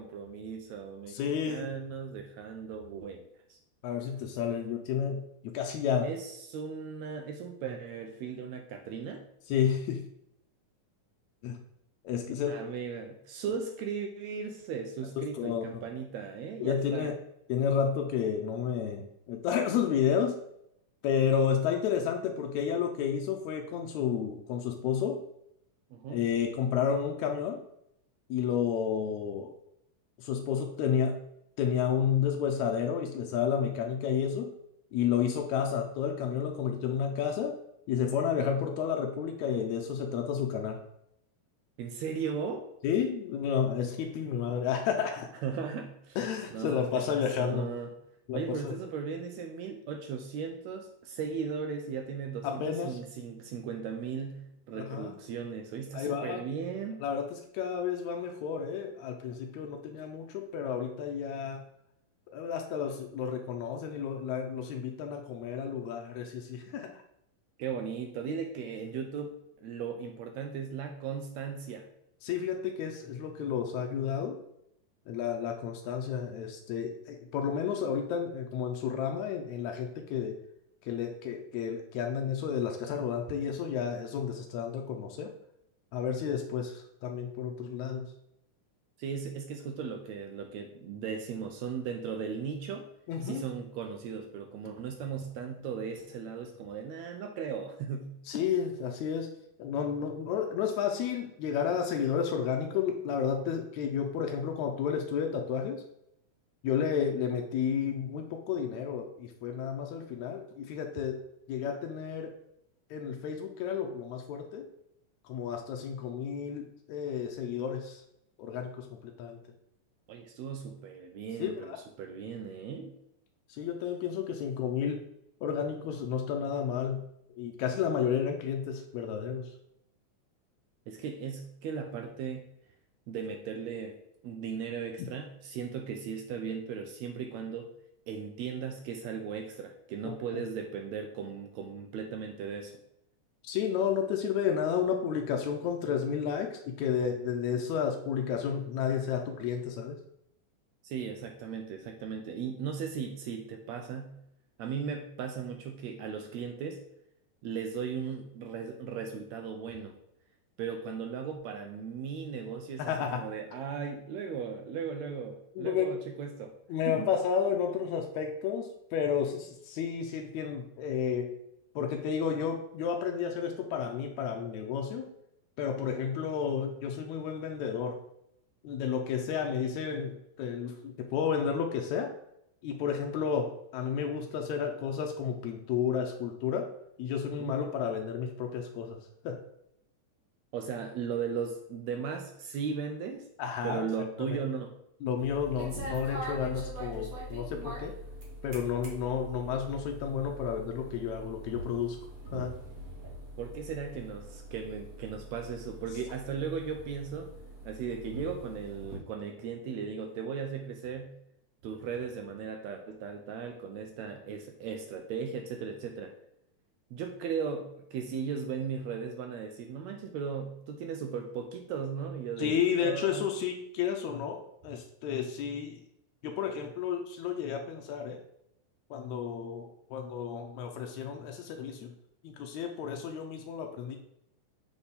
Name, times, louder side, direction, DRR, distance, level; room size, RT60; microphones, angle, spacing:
voice 1, 0.0-3.2 3.5-3.6 6.0-9.2 12.5-17.1 25.9-26.2 41.8-42.7 45.4-46.2 46.5-47.9 48.3-57.0 67.6-71.9 89.0-92.9 93.2-98.2 120.1-122.9 130.9-132.4 133.1-134.0 134.2-137.7 138.1-142.8 150.8-154.2 154.6-156.8 157.4-159.9 160.6-166.6 166.8-167.1 187.4-187.5 190.5-193.3 193.6-194.7 203.4-207.3 207.6-211.1 211.6-216.1 216.9-223.3, right 6 dB, 80° right, 4 dB, 1.7 m, -37 dB
voice 2, 1.1-1.7 3.8-6.1 9.5-10.0 11.4-11.6 12.0-12.6 15.2-15.7 16.6-17.1 17.5-20.4 21.0-25.2 26.1-27.6 28.3-29.5 30.2-31.2 31.6-34.5 34.9-37.6 37.9-40.8 42.8-45.3 46.2-47.7 48.3-48.8 52.4-53.0 54.7-55.1 55.9-56.4 57.0-57.3 57.5-61.6 62.3-66.9 72.2-74.4 75.1-80.4 80.9-85.3 85.9-88.1 93.1-93.4 98.3-99.3 99.6-105.8 106.6-111.2 111.5-112.3 112.9-114.6 115.3-118.0 118.4-119.4 121.4-121.8 123.5-125.0 125.4-127.0 127.4-129.5 135.0-135.1 140.0-140.4 143.4-150.0 162.8-163.2 165.6-165.9 166.7-171.3 171.8-175.1 175.6-178.0 178.6-182.1 182.6-186.7 187.0-189.0 189.2-189.4 193.4-193.8 194.3-194.4 195.0-197.9 198.4-202.0 202.3-202.5 222.4-225.8 226.2-228.2 228.9-231.9 232.2-234.0, left 8 dB, 75° left, 2 dB, 1.8 m, -31 dB
sound 1, 195.2-209.0, right 1 dB, 45° right, 1.1 m, -43 dB
6.9 x 3.6 x 4.1 m, 0.76 s
omnidirectional pair, 3.7 m